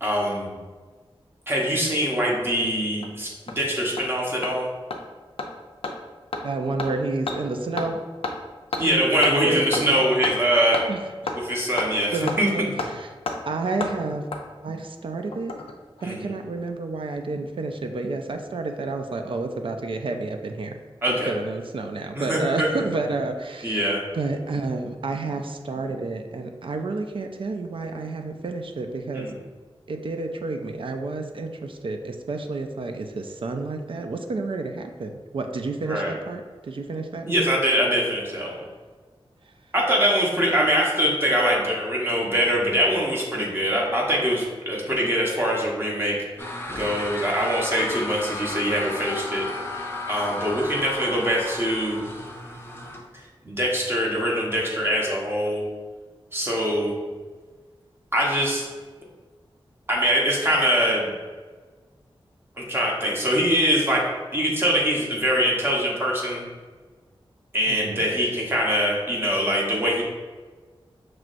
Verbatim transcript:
Um, have you seen like the Dexter spinoffs at all? That one where he's in the snow. Yeah, the one where he's in the snow with his uh with his son. Yes. I have. I started it, but I cannot remember why I didn't finish it. But yes, I started that. I was like, oh, it's about to get heavy up in here. Okay. So there's snow now, but uh, but uh, yeah. But um, I have started it, and I really can't tell you why I haven't finished it because. Mm. It did intrigue me. I was interested, especially it's like, is his son like that? What's going to ready to happen? What, did you finish right. that part? Did you finish that? Yes, I did. I did finish that one. I thought that one was pretty, I mean, I still think I like the original better, but that one was pretty good. I, I think it was, it was pretty good as far as the remake goes. I, I won't say too much since you say you haven't finished it. Um, but we can definitely go back to Dexter, the original Dexter as a whole. So, I just, I mean, it's kind of, I'm trying to think. So he is like, you can tell that he's a very intelligent person and that he can kind of, you know, like the way he,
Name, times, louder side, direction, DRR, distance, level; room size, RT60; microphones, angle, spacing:
voice 1, 0.0-0.5 1.5-4.7 8.8-10.8 11.4-12.5 16.0-16.3 21.0-21.3 22.1-22.7 23.6-24.0 29.1-29.3 35.9-36.1 37.3-38.6 39.7-46.2 46.7-49.4 49.7-52.0 53.4-55.7 56.3-56.9 58.1-58.7 59.9-61.1 62.6-64.0 64.3-66.4 67.5-70.0, equal, 25° right, -3 dB, 1.0 m, -23 dB
Hammer, 2.5-2.6 3.0-3.1 3.5-3.6 4.0-4.1 4.4-4.5 4.9-5.0 5.4-5.5 5.8-5.9 6.3-6.4 6.8-6.9 7.3-7.4 7.8-7.9 8.2-8.3 8.7-8.8 9.2-9.3 9.7-9.8 10.2-10.3 10.7-10.8 11.3-11.4 11.8-11.9 12.3-12.4 12.8-12.9 13.3-13.4 13.8-13.9 14.3-14.4 15.3-15.7 16.0-16.1, left 3 dB, 75° left, 0.5 m, -29 dB
voice 2, 6.4-8.0 9.4-10.0 10.9-11.0 11.2-11.3 12.1-13.1 13.5-14.2 14.6-15.5 16.0-20.8 21.1-29.3 29.9-37.3 40.5-40.6 67.7-68.1, right 3 dB, 65° right, 5 dB, 0.4 m, -30 dB
sound 1, 46.4-53.1, left 2 dB, 25° left, 0.5 m, -33 dB
6.0 x 3.1 x 2.5 m, 1.4 s
wide cardioid pair, 105°, 10 cm